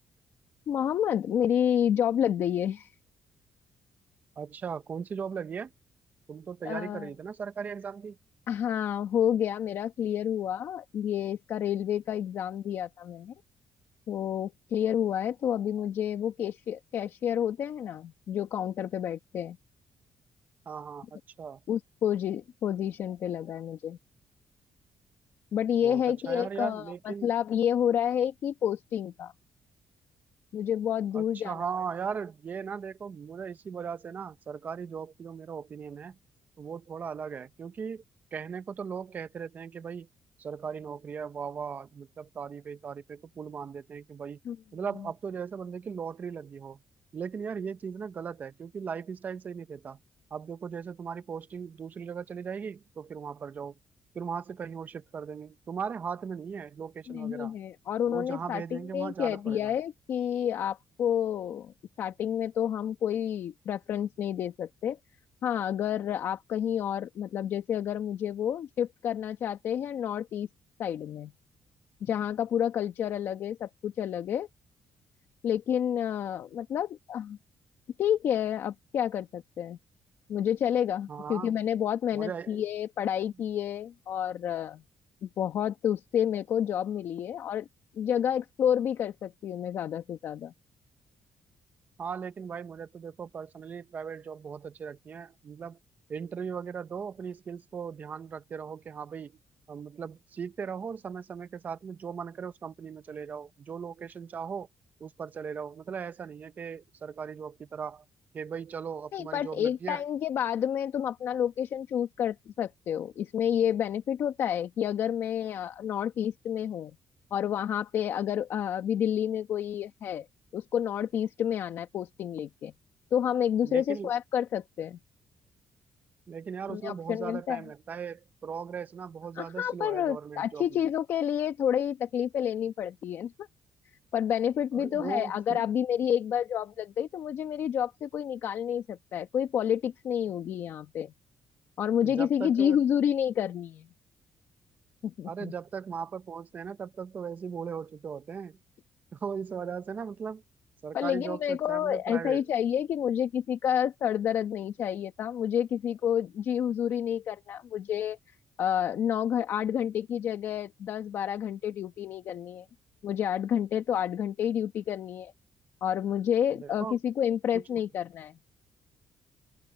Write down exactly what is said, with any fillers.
मोहम्मद, मेरी जॉब लग गई है। अच्छा, कौन सी जॉब लगी है? तुम तो तैयारी कर रही थी ना सरकारी एग्जाम की। हाँ, हो गया, मेरा क्लियर हुआ। ये इसका रेलवे का एग्जाम दिया था मैंने। तो क्लियर हुआ है, तो अभी मुझे वो कैशियर कैशियर होते हैं ना, जो काउंटर पे बैठते हैं, हाँ हाँ, अच्छा। उस पोजि, पोजीशन पे लगा है मुझे। बट ये बहुत है अच्छा कि यार, एक यार अ, लेकिन। मतलब ये हो रहा है कि पोस्टिंग का मुझे बहुत दूर अच्छा जाना हाँ पड़ता है। यार, ये ना देखो, मुझे इसी वजह से ना सरकारी जॉब की जो मेरा ओपिनियन है वो थोड़ा अलग है। क्योंकि कहने को तो लोग कहते रहते हैं कि भाई सरकारी नौकरी है, वाह वाह, मतलब तारीफे तारीफे को पुल मान देते हैं कि भाई मतलब हम्म। अब तो जैसे बंदे की लॉटरी लगी हो। लेकिन यार ये चीज ना गलत है, क्योंकि लाइफ स्टाइल सही नहीं रहता। अब देखो, जैसे तुम्हारी पोस्टिंग दूसरी जगह चली जाएगी तो फिर वहां पर जाओ, फिर वहां से कहीं और शिफ्ट कर देंगे, तुम्हारे हाथ में नहीं है लोकेशन नहीं वगैरह। है, और वो उन्होंने जहाँ स्टार्टिंग भेजेंगे में ही वहां कह जाना दिया पड़ेगा। है कि आपको स्टार्टिंग में तो हम कोई प्रेफरेंस नहीं दे सकते। हाँ, अगर आप कहीं और मतलब जैसे अगर मुझे वो शिफ्ट करना चाहते हैं नॉर्थ ईस्ट साइड में, जहाँ का पूरा कल्चर अलग है, सब कुछ अलग है। लेकिन अ, मतलब अ, ठीक है, अब क्या कर सकते हैं। मुझे चलेगा, क्योंकि हाँ, मैंने बहुत मेहनत मुझे की है, पढ़ाई की है, और अ, बहुत उससे मेरे को जॉब मिली है, और जगह एक्सप्लोर भी कर सकती हूँ मैं ज्यादा से ज्यादा। हाँ, लेकिन भाई मुझे तो देखो पर्सनली प्राइवेट जॉब बहुत अच्छी लगती है। मतलब इंटरव्यू वगैरह दो, अपनी स्किल्स को ध्यान रखते रहो कि हाँ भाई, अ, मतलब सीखते रहो, और समय समय के साथ में जो मन करे उस कंपनी में चले जाओ, जो लोकेशन चाहो उस पर चले जाओ। मतलब ऐसा नहीं है कि सरकारी जॉब की तरह कि भाई चलो अब नहीं, तुम्हारी बट जॉब लग एक गई है। टाइम के बाद में तुम अपना लोकेशन चूज कर सकते हो। इसमें ये बेनिफिट होता है कि अगर मैं नॉर्थ ईस्ट में हूँ, और वहां पे अगर अ, अभी दिल्ली में कोई है, उसको नॉर्थ ईस्ट में आना है पोस्टिंग लेके, तो हम एक दूसरे से लेकिन स्वैप कर सकते हैं। लेकिन यार हमें उसमें बहुत ऑप्शन ज्यादा मिलता टाइम है। लगता है, प्रोग्रेस ना बहुत ज्यादा हाँ, स्लो पर है गवर्नमेंट अच्छी जॉब में। चीजों के लिए थोड़ी तकलीफें लेनी पड़ती है ना। पर बेनिफिट भी अरे तो वो है। अगर अभी मेरी एक बार जॉब लग गई, तो मुझे मेरी जॉब से कोई निकाल नहीं सकता है, कोई पॉलिटिक्स नहीं होगी यहाँ पे, और मुझे जब किसी की तक, जी हुजूरी नहीं करनी है। अरे जब तक वहां पर पहुंचते हैं ना तब तक तो वैसे ही बूढ़े हो चुके होते हैं। तो इस वजह से ना मतलब पर सरकारी लेकिन जॉब से मेरे को अच्छा है मुझे ऐसा ही प्राइवेट। चाहिए कि मुझे किसी का सर दर्द नहीं चाहिए था, मुझे किसी को जी हुजूरी नहीं करना, मुझे आ, नौ घ- आठ घंटे की जगह दस बारह घंटे ड्यूटी नहीं करनी है। मुझे आठ घंटे तो आठ घंटे ही ड्यूटी करनी है, और मुझे अ, देखो किसी को इम्प्रेस कुछ नहीं करना है।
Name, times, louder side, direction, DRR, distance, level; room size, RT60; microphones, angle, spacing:
voice 1, 0.7-2.9 6.6-7.1 8.5-13.3 14.1-19.6 21.7-24.0 25.5-29.3 30.5-31.7 44.4-44.6 44.9-45.0 57.1-65.0 65.4-70.5 70.8-71.3 72.0-74.5 75.4-77.4 78.0-79.8 80.3-84.8 85.2-87.7 88.0-90.5 109.1-116.9 117.3-120.2 120.5-122.7 123.1-125.0 126.7-127.6 129.3-133.3 134.1-141.1 141.8-143.9 145.0-145.5 150.9-158.2 158.6-162.6 163.0-165.3 165.8-168.3, left 9 dB, 60° left, 1.6 m, -29 dB
voice 2, 4.4-5.7 6.3-8.2 20.7-21.6 25.8-27.3 31.1-36.2 36.6-38.0 38.3-40.1 40.4-44.4 44.7-46.8 47.1-50.0 50.3-53.7 54.1-57.5 58.1-59.7 81.1-81.5 82.1-82.6 92.0-95.8 96.1-99.3 99.7-104.7 105.0-108.0 108.3-110.0 123.6-124.1 126.3-130.6 134.7-135.6 142.0-142.8 145.2-148.6 149.1-150.4 150.8-152.4 166.6-167.0 167.5-167.6, right 6 dB, 35° right, 1.0 m, -38 dB
open air
cardioid pair, 150°, 5 cm